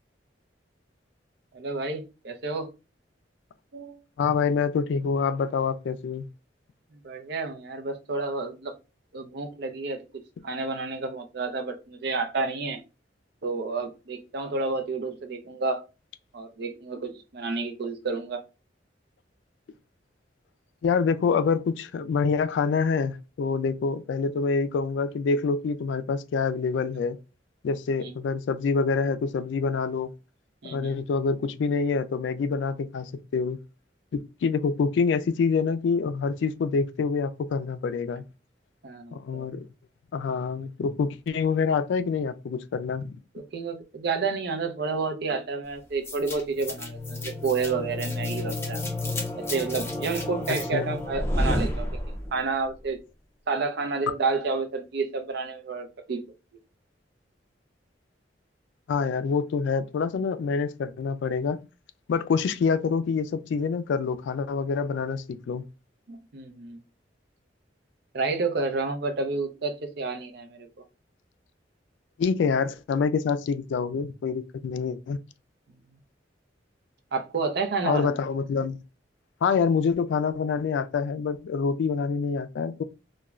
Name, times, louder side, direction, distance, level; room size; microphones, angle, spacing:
voice 1, 1.5-2.7 3.7-4.0 7.0-8.7 9.1-10.0 10.4-12.8 13.4-15.8 16.3-18.4 28.0-28.1 30.6-31.0 38.8-39.5 43.5-48.8 49.5-53.0 53.5-56.2 66.1-66.8 68.1-70.7 77.1-78.1, right 4 dB, 65° right, 0.5 m, -30 dB
voice 2, 4.2-6.3 20.8-27.2 27.6-30.1 30.6-33.6 34.1-38.2 39.1-39.7 40.1-43.2 50.7-51.0 58.9-61.6 62.1-65.6 72.2-75.2 77.8-78.8 79.4-82.8, left 5 dB, 75° left, 0.3 m, -26 dB
sound 1, 46.0-52.4, left 1 dB, 15° left, 0.6 m, -30 dB
2.9 x 2.2 x 2.4 m
head